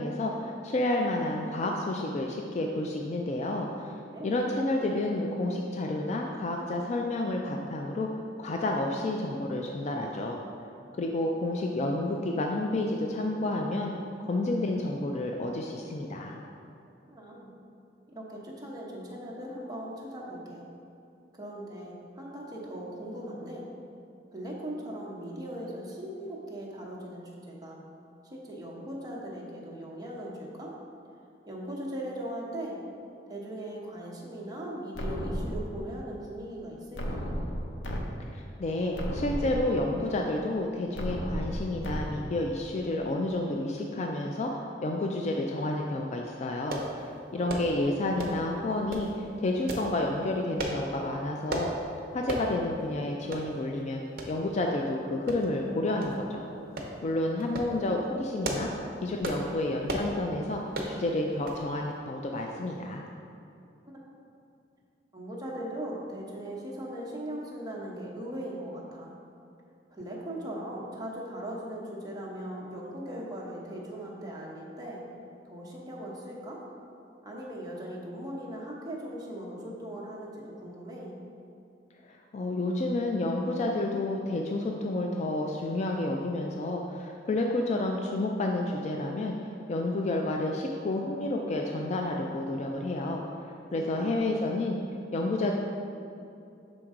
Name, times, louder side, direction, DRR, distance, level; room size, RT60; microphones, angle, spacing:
voice 1, 0.0-3.9 4.2-8.1 8.4-10.4 11.0-13.9 14.2-16.4 38.3-47.0 47.3-51.7 52.1-54.0 54.3-56.5 57.0-58.7 59.0-60.6 60.9-63.0 82.1-89.4 89.7-93.2 93.7-94.8 95.1-95.5, left 2 dB, 40° left, 1 dB, 0.3 m, -30 dB
voice 2, 17.1-17.5 18.1-20.7 21.3-23.7 24.3-27.8 28.2-30.7 31.5-32.8 33.3-37.2 47.4-47.7 63.9-64.0 65.1-69.1 69.9-75.0 75.4-76.6 77.2-81.2 93.7-94.2, right 1 dB, 20° right, -3 dB, 0.9 m, -39 dB
sound 1, 35.0-36.0 37.0-38.0 38.4-38.5 38.9-40.0 41.0-42.0, equal, 80° left, 0.7 m, -34 dB
sound 2, 46.7-46.9 47.5-47.7 48.2-48.5 48.9-49.1 49.7-49.9 50.6-50.8 51.5-51.7 52.3-52.5 52.9-53.0 53.3-53.5 54.2-54.3 55.3-55.7 56.0-56.2 56.8-56.9 57.4-57.7 58.2-58.7 59.2-59.4 59.9-60.1 60.7-61.0 61.5-61.6 61.9-62.0, right 1 dB, 55° right, 0.8 m, -34 dB
6.2 x 4.5 x 3.7 m, 2.6 s
head